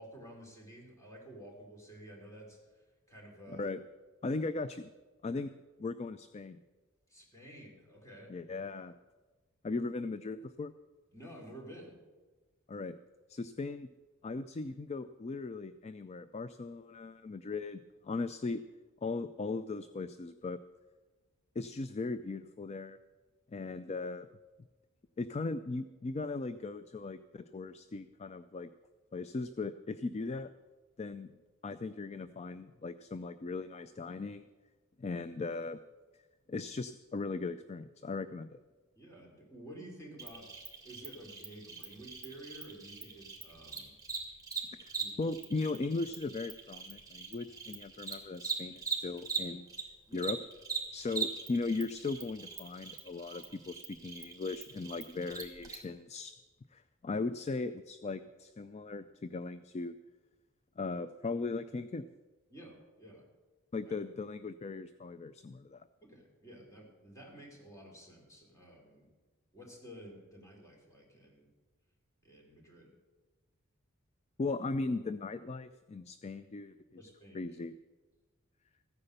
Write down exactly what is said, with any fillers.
walk around the city. I like a walkable city. I know that's kind of a... All right. I think I got you. I think we're going to Spain. Spain, okay. Yeah. Have you ever been to Madrid before? No, I've never been. All right. So Spain, I would say you can go literally anywhere. Barcelona, Madrid, honestly, all, all of those places. But it's just very beautiful there. And uh, it kind of, you, you got to like go to like the touristy kind of like places. But if you do that, then I think you're going to find like some like really nice dining. And uh, it's just a really good experience. I recommend it. Yeah. What do you think about, is it a big language barrier, or do you think it's... Um... Well, you know, English is a very prominent language, and you have to remember that Spain is still in Europe. So, you know, you're still going to find a lot of people speaking English in like variations. I would say it's like similar to going to uh, probably like Cancun. Yeah, yeah. Like the, the language barrier is probably very similar to that. Okay, yeah, that, that makes a lot of sense. Um, what's the, the nightlife like in, in Madrid? Well, I mean, the nightlife in Spain, dude, is Spain. crazy.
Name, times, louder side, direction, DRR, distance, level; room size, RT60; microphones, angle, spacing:
voice 1, 0.0-2.6 3.1-3.7 4.3-4.4 5.2-5.4 7.1-8.3 11.1-12.0 39.0-44.0 45.0-45.2 50.1-50.4 62.5-63.2 63.9-64.0 66.0-69.1 69.5-71.5 72.2-72.9 77.0-77.6, right 1 dB, 15° left, -1 dB, 3.7 m, -51 dB
voice 2, 3.5-3.8 4.2-4.9 5.2-5.5 5.8-6.6 8.3-8.9 9.6-10.7 12.7-13.0 13.3-13.9 14.2-18.6 19.0-20.6 21.6-23.0 23.5-24.3 25.2-28.7 29.1-30.5 31.0-31.3 31.6-34.4 35.0-35.8 36.5-38.6 44.8-44.9 45.2-49.7 50.1-50.4 50.9-56.3 56.7-60.0 60.8-62.1 63.7-65.9 74.4-77.0 77.3-77.8, left 3 dB, 30° left, 12 dB, 0.4 m, -38 dB
Cricket, 40.2-49.8 50.1-55.7, right 6 dB, 20° right, 2.6 m, -41 dB
15.0 x 9.8 x 6.7 m, 1.3 s
head